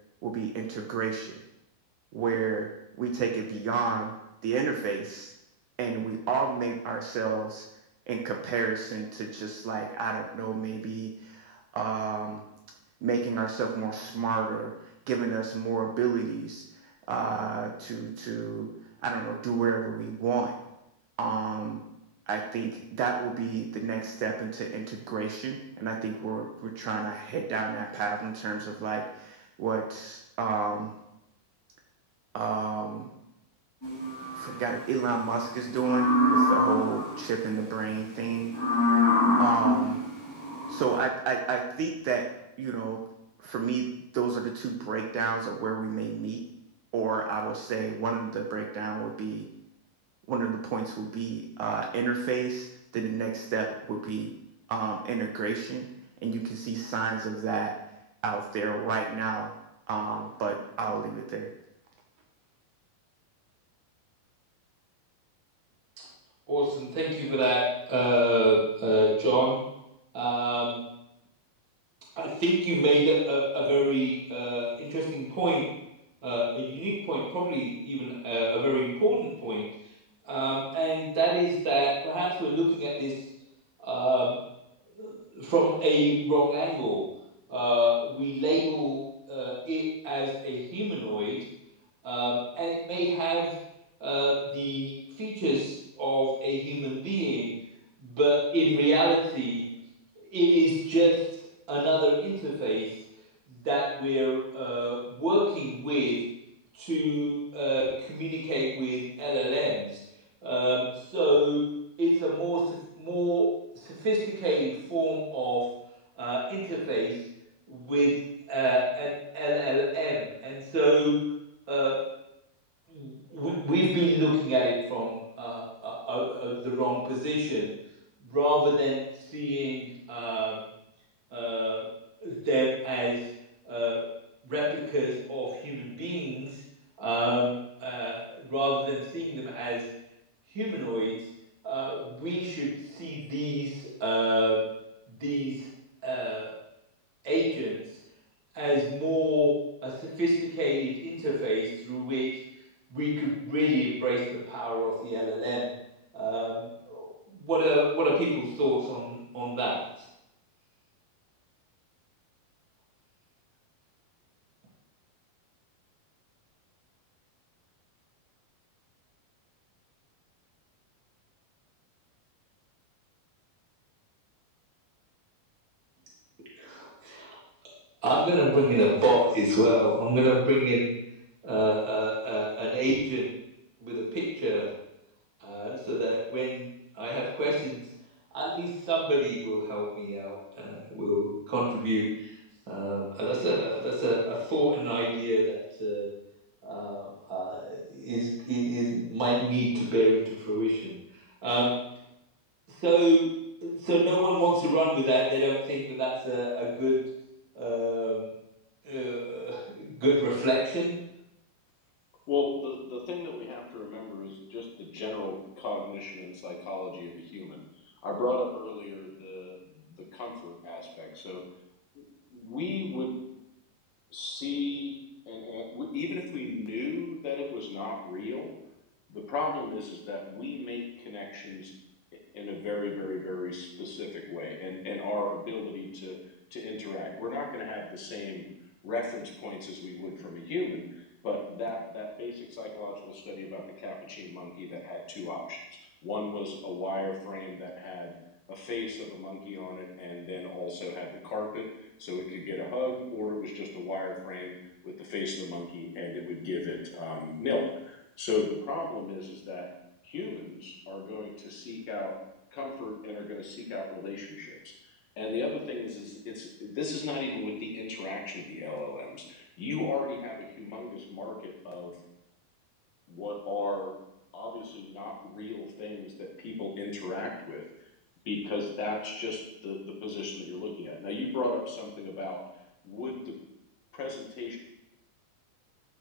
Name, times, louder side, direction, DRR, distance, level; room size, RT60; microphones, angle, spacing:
voice 1, 0.2-1.4 2.1-2.7 3.0-4.2 4.4-5.3 5.8-7.7 8.1-12.4 13.0-18.7 19.0-20.5 21.2-21.8 22.3-30.9 32.3-33.1 34.3-38.5 38.9-40.0 40.7-42.3 42.6-43.0 43.4-46.5 46.9-49.5 50.3-52.7 52.9-54.3 54.7-55.9 56.2-57.8 58.2-59.5 59.9-61.5, right 5 dB, 70° right, 2 dB, 2.0 m, -31 dB
sound 1, 33.8-34.6 35.7-37.2 38.5-41.0, left 1 dB, 5° left, 2.4 m, -25 dB
voice 2, 66.5-67.6 67.9-69.6 70.1-70.8 72.2-75.6 76.2-79.6 80.2-83.1 83.8-84.4 85.0-87.0 87.5-89.0 89.3-91.4 92.0-93.5 94.0-97.5 98.0-99.6 100.2-102.9 103.5-106.2 106.7-110.0 110.4-111.6 112.0-113.5 113.7-115.6 116.2-117.2 117.7-118.1 118.5-121.2 121.7-122.0 122.9-127.7 128.2-130.7 131.3-131.8 132.2-133.2 133.7-134.0 134.4-136.6 137.0-139.8 140.5-141.1 141.6-144.6 145.1-145.7 146.0-146.5 147.2-147.8 148.5-149.5 149.8-152.3 152.9-155.7 156.1-159.8 176.6-177.4 178.0-180.9 181.4-183.3 183.8-184.7 185.4-186.7 186.9-187.8 188.3-192.3 192.7-196.1 196.6-201.7 202.7-203.3 203.6-207.0 207.6-208.3 208.8-210.9, right 1 dB, 30° right, -5 dB, 3.4 m, -27 dB
voice 3, 212.3-217.6 218.0-221.4 222.0-222.1 222.3-223.2 224.1-224.9 225.3-228.5 229.1-231.7 232.3-236.2 236.5-238.5 238.8-245.6 246.0-248.1 248.5-254.6 254.8-259.7 260.0-262.1 262.5-264.7 265.2-272.0 273.1-274.0 274.3-277.6 278.3-282.4 282.8-283.3 283.9-284.6, left 3 dB, 65° left, -1 dB, 3.8 m, -36 dB
14.5 x 6.3 x 4.9 m, 0.84 s
omnidirectional pair, 4.4 m